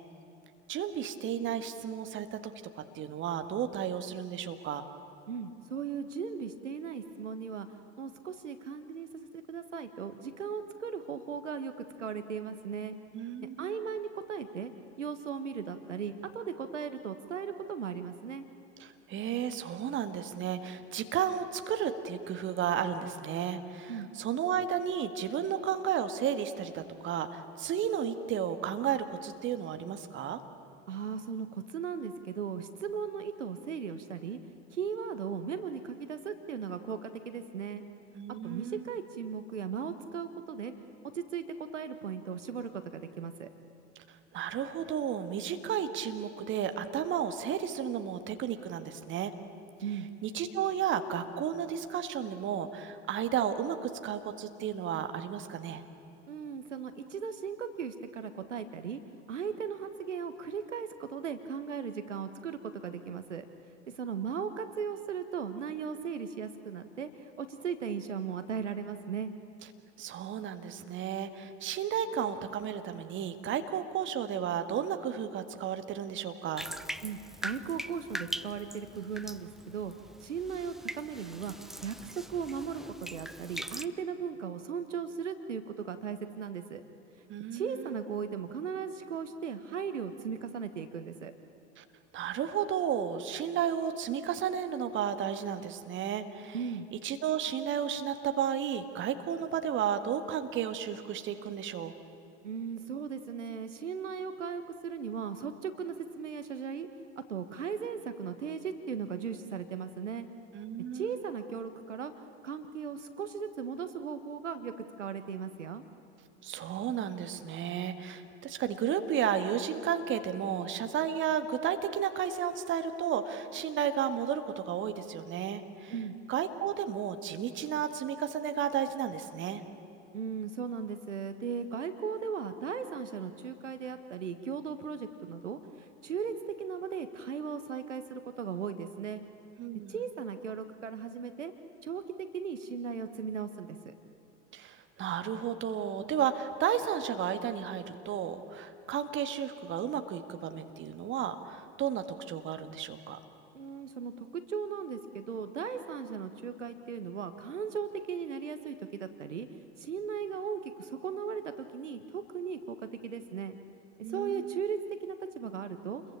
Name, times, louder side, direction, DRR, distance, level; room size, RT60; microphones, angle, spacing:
voice 1, 0.7-4.9 13.1-13.8 18.8-30.4 38.1-38.8 44.1-49.3 50.2-55.8 70.0-76.7 87.3-87.9 91.8-91.9 92.1-96.6 97.0-102.0 110.5-111.2 116.4-125.9 126.3-129.6 139.6-140.0 144.5-153.2 164.0-164.5, right 9 dB, 30° right, 8 dB, 1.8 m, -33 dB
voice 2, 5.3-7.7 8.0-11.7 12.0-13.0 13.6-14.7 15.0-18.5 23.9-24.1 30.9-34.4 34.7-37.8 38.4-40.7 41.1-43.5 49.8-50.1 56.3-59.0 59.3-63.4 63.9-69.3 77.0-79.9 80.2-81.5 81.8-86.8 87.5-91.3 96.5-96.9 102.4-106.9 107.3-110.3 110.9-112.1 112.4-115.8 125.9-126.2 130.1-139.2 139.7-141.5 141.8-143.9 153.5-159.5 159.8-163.6 164.1-166.0, right 6 dB, 75° right, 9 dB, 1.5 m, -37 dB
Bathtub (filling or washing), 76.6-83.8, right 1 dB, ahead, 0.5 m, -42 dB
28.5 x 22.5 x 8.6 m, 2.9 s
figure-of-eight pair, 80°, 37 cm